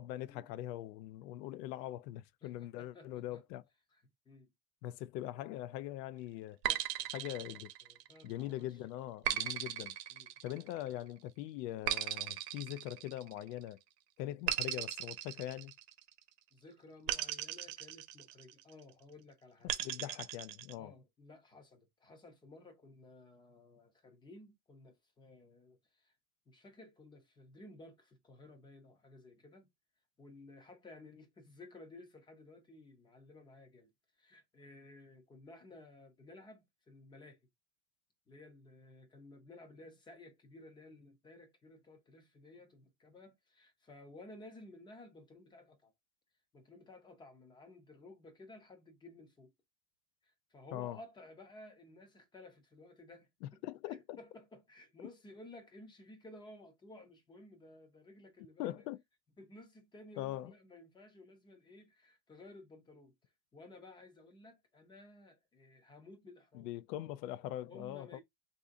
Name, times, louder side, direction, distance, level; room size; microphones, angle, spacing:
voice 1, 0.0-3.6 4.8-6.6 7.1-7.7 8.2-10.0 10.4-13.8 14.2-15.7 19.8-20.9 50.7-51.0 53.4-54.0 55.0-55.1 58.6-59.0 60.2-60.5 66.5-68.2, left 14 dB, 85° left, 0.6 m, -42 dB
voice 2, 2.4-3.5 3.9-4.5 6.6-7.1 7.5-8.8 10.1-10.3 16.5-19.7 20.8-26.1 26.5-29.7 30.2-33.9 34.2-37.4 38.3-45.9 46.5-49.5 50.2-53.6 53.9-58.9 59.4-66.7 67.7-68.2, left 2 dB, 10° left, 0.5 m, -56 dB
sound 1, 6.6-8.3 9.3-10.9 11.9-13.6 14.5-16.2 17.1-18.6 19.7-20.7, right 13 dB, 85° right, 0.8 m, -38 dB
3.6 x 2.6 x 2.5 m
supercardioid pair, 155°, 48 cm